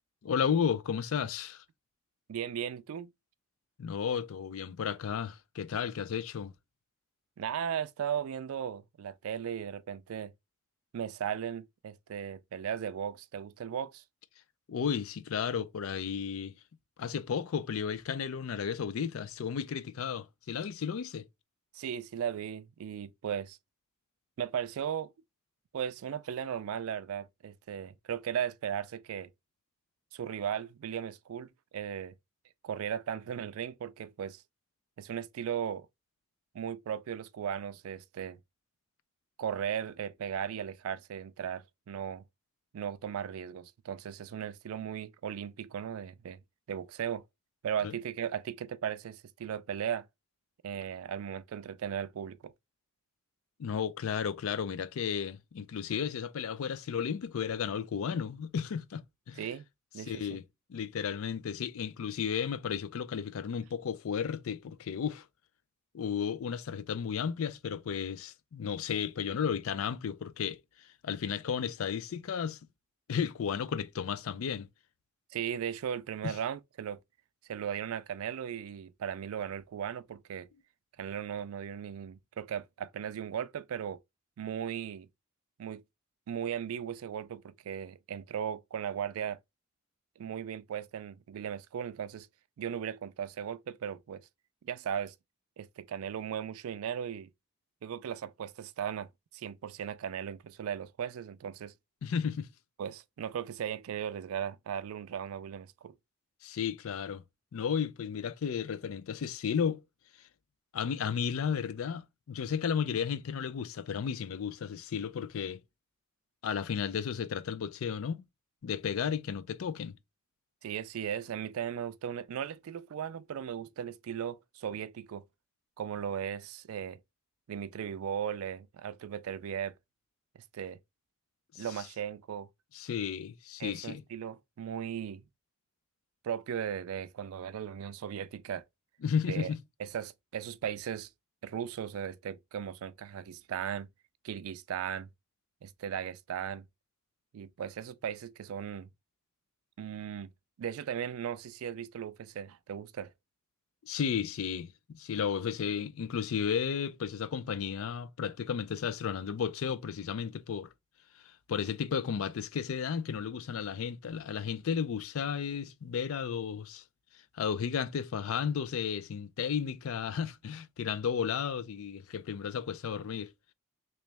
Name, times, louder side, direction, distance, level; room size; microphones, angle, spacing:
voice 1, 0.2-1.6 3.8-6.5 14.7-16.5 17.0-21.3 47.8-47.9 53.6-59.5 60.1-60.4 60.7-65.3 65.9-72.6 73.1-74.7 76.2-76.3 102.0-102.5 106.4-107.2 107.5-109.8 110.7-115.6 116.4-118.2 118.6-119.9 131.5-131.7 132.7-134.0 139.0-139.6 153.8-160.7 161.2-166.8 167.3-173.3, left 7 dB, 70° left, 0.4 m, -33 dB
voice 2, 2.3-3.1 7.4-10.3 10.9-14.0 21.7-23.6 24.4-25.1 25.7-29.3 30.1-32.1 32.6-34.4 35.0-35.9 36.5-38.4 39.4-42.2 42.7-46.4 46.7-47.2 47.6-50.1 50.6-52.5 59.4-59.6 59.9-60.4 75.3-77.0 77.5-80.5 81.0-84.0 84.4-85.1 85.6-85.8 86.3-89.4 90.2-92.3 92.6-94.2 94.6-95.1 95.6-97.3 97.8-101.7 102.8-105.9 120.6-125.2 125.8-127.0 127.5-129.7 130.5-130.8 131.6-132.5 133.6-135.2 136.2-138.6 139.3-139.5 139.8-141.1 141.4-143.9 144.2-145.1 145.6-146.7 147.3-148.9 149.8-150.3 150.6-153.1, right 8 dB, 75° right, 0.3 m, -37 dB
3.1 x 3.0 x 3.3 m
head